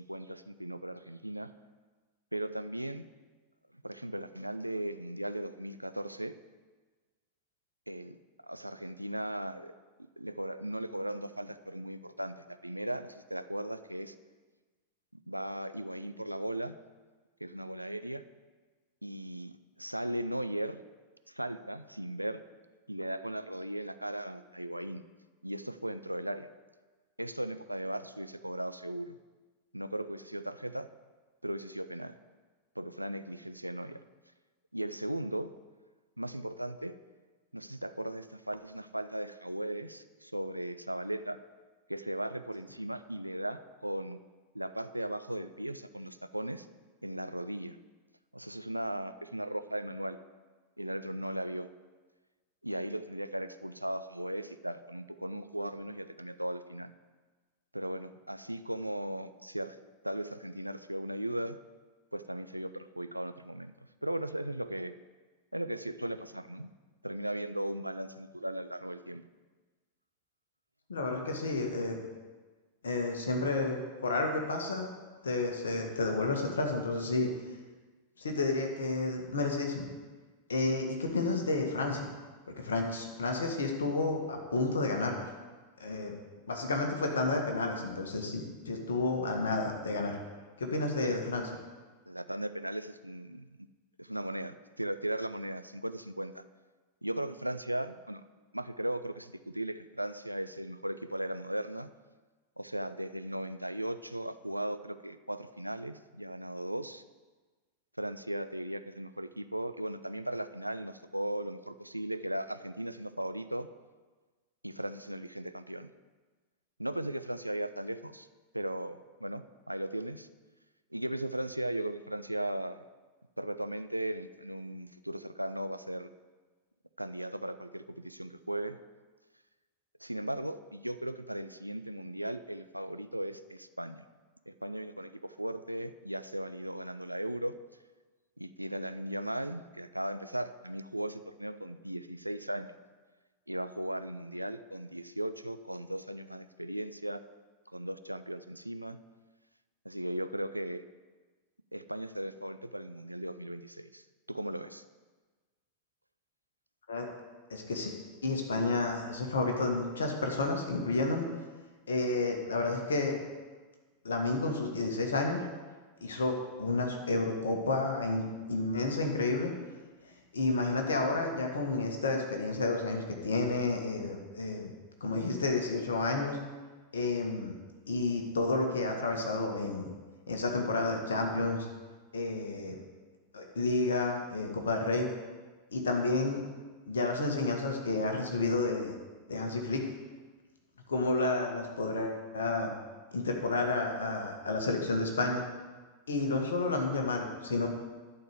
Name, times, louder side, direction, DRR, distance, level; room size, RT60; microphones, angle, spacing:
voice 1, 0.0-1.5 2.3-3.1 3.8-6.3 7.9-8.2 8.5-9.7 10.2-14.1 15.3-16.8 17.4-18.2 19.0-20.8 21.3-22.4 22.9-25.0 25.4-26.5 27.2-29.2 29.7-30.9 31.4-32.1 32.8-34.0 34.7-35.5 36.2-37.0 37.5-41.4 41.9-44.2 44.5-46.7 47.0-47.8 48.3-50.2 50.8-51.7 52.6-56.9 57.7-59.8 60.0-61.6 62.1-63.7 64.0-64.9 65.5-66.7 67.0-69.2 90.9-91.2 92.1-93.5 94.0-96.4 97.0-98.2 98.5-101.9 102.6-107.0 108.0-113.7 114.6-115.9 116.8-118.3 118.5-120.3 120.9-122.8 123.4-126.1 127.0-128.8 130.0-134.1 134.5-137.5 138.4-142.7 143.5-147.2 147.7-149.0 149.8-150.8 151.7-154.0 154.3-154.8, right 1 dB, 90° right, 12 dB, 0.4 m, -37 dB
voice 2, 70.9-72.0 72.8-74.9 75.2-77.3 78.2-79.9 80.5-82.1 82.5-85.2 85.8-86.1 86.5-90.2 90.6-91.4 156.9-157.1 157.5-157.9 158.2-161.3 161.9-163.2 164.0-165.4 166.0-169.5 170.3-174.7 175.0-176.4 176.9-177.6 177.9-179.9 180.3-181.7 182.1-182.8 183.3-185.1 185.7-186.4 186.9-188.9 189.3-189.8 190.9-192.7 193.1-195.4 196.1-197.7, left 3 dB, 70° left, 3 dB, 1.6 m, -31 dB
11.0 x 4.7 x 8.1 m, 1.3 s
figure-of-eight pair, 90°, 0 cm